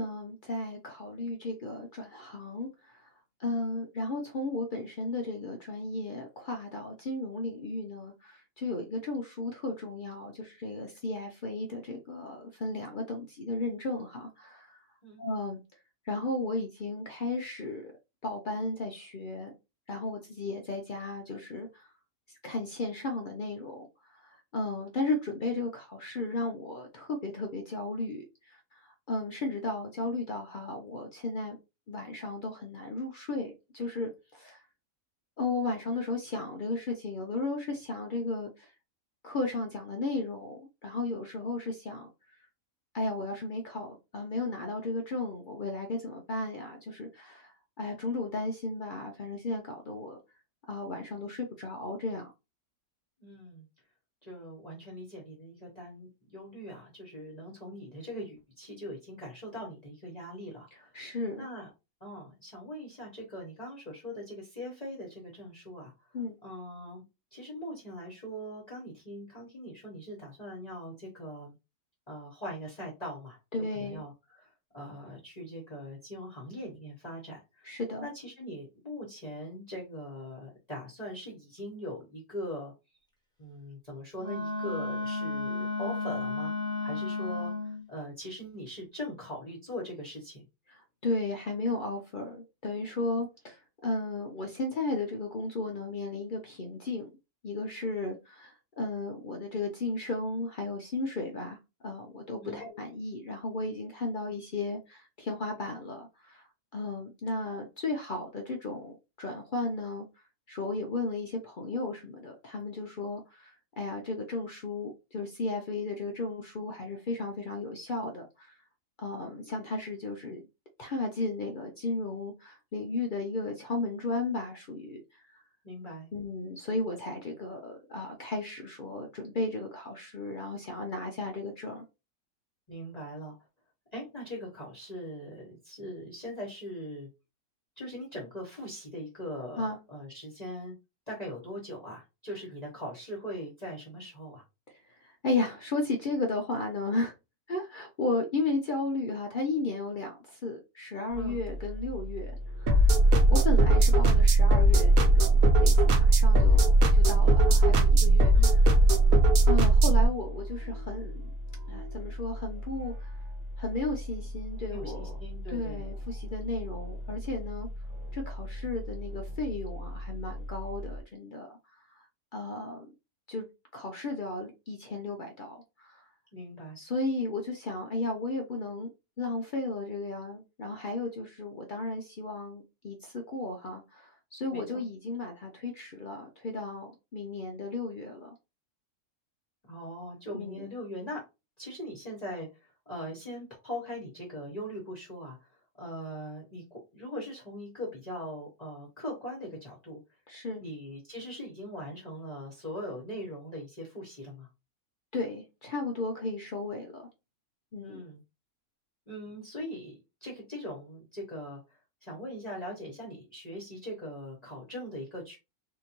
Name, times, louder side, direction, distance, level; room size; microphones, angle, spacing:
voice 1, 0.0-3.1 3.4-14.8 15.2-15.6 16.0-17.9 18.2-19.5 19.9-21.9 22.4-31.6 31.9-34.6 35.4-38.7 39.2-42.1 42.9-50.2 50.7-52.3 60.7-61.5 66.1-66.4 73.5-74.0 77.6-78.1 90.7-97.1 97.4-106.5 106.7-110.0 110.5-118.6 119.0-120.4 120.8-125.4 126.1-131.8 139.6-139.8 145.0-147.1 147.5-152.9 153.3-155.3 155.6-158.3 159.5-161.3 161.7-163.2 163.6-165.2 165.5-167.7 168.1-172.1 172.3-172.9 173.3-173.5 173.7-176.0 176.8-178.9 179.2-188.3 190.3-190.7 200.3-200.6 205.1-207.0 207.7-208.0, left 2 dB, 70° left, 0.4 m, -34 dB
voice 2, 53.2-53.7 54.2-60.9 61.4-61.7 62.0-65.9 66.4-67.0 67.3-71.5 72.1-73.4 73.7-74.5 74.7-77.7 78.0-82.7 83.4-90.4 102.4-102.6 125.6-126.1 132.7-133.3 133.9-137.1 137.8-140.7 141.1-144.4 151.1-151.4 158.3-158.5 164.7-165.9 176.3-176.8 184.5-184.6 189.7-191.2 191.6-195.5 195.8-200.0 200.6-204.5 207.8-208.2 209.1-211.6 212.0-215.4, equal, 30° left, 1.1 m, -41 dB
Wind instrument woodwind instrument, 84.2-87.8, left 3 dB, 5° left, 1.1 m, -33 dB
sound 1, 151.1-171.0, left 1 dB, 55° right, 1.1 m, -39 dB
sound 2, 152.7-160.0, right 1 dB, 70° right, 1.2 m, -19 dB
3.7 x 2.6 x 2.9 m
omnidirectional pair, 1.6 m